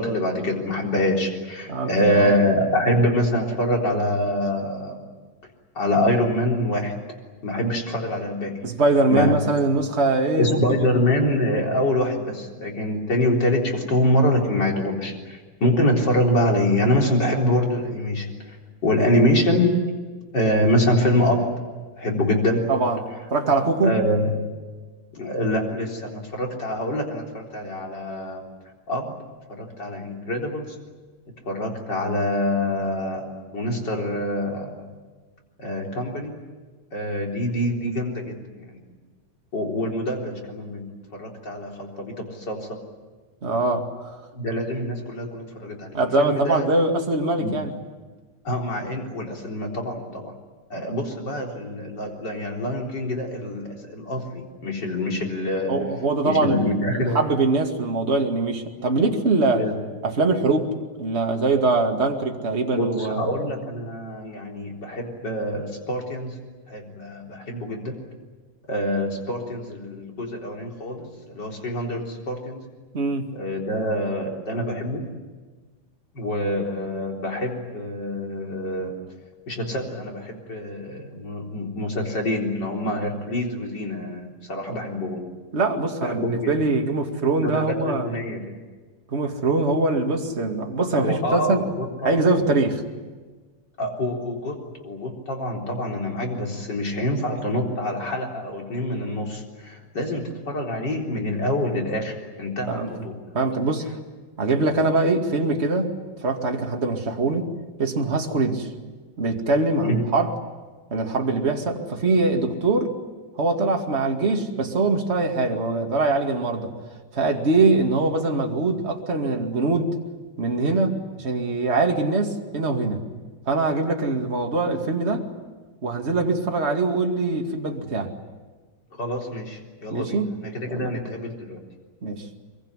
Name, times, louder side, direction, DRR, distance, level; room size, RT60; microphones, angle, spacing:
voice 1, 0.0-5.0 5.8-6.9 7.4-8.6 9.1-9.3 10.4-18.3 18.8-19.8 20.3-21.5 22.0-22.7 23.8-24.3 25.1-28.4 28.9-29.1 29.5-30.7 31.5-34.9 35.6-36.4 36.9-38.8 39.5-42.8 44.3-46.7 47.4-47.5 48.4-50.3 50.7-55.8 56.2-57.2 59.6-59.8 62.8-66.3 66.7-68.0 68.7-72.6 73.4-75.0 76.1-78.9 79.5-85.2 86.0-86.5 87.4-88.4 91.0-92.1 93.8-94.6 94.8-103.2 109.9-110.1 129.0-131.6, left 1 dB, 35° left, 1 dB, 4.4 m, -25 dB
voice 2, 1.7-2.3 8.6-10.6 22.7-24.0 43.4-44.1 45.9-47.7 55.7-59.7 60.0-60.7 61.0-63.3 72.9-73.3 85.5-88.1 89.1-91.7 92.0-92.8 102.7-102.9 103.3-103.8 104.4-105.9 106.2-107.5 107.8-108.7 109.2-110.4 110.9-112.9 113.4-116.7 117.1-119.9 120.4-123.0 123.5-125.2 125.8-128.1 129.9-130.4 130.7-131.0 132.0-132.2, right 3 dB, 25° right, 2 dB, 2.1 m, -23 dB
24.5 x 23.0 x 9.8 m, 1.4 s
omnidirectional pair, 3.4 m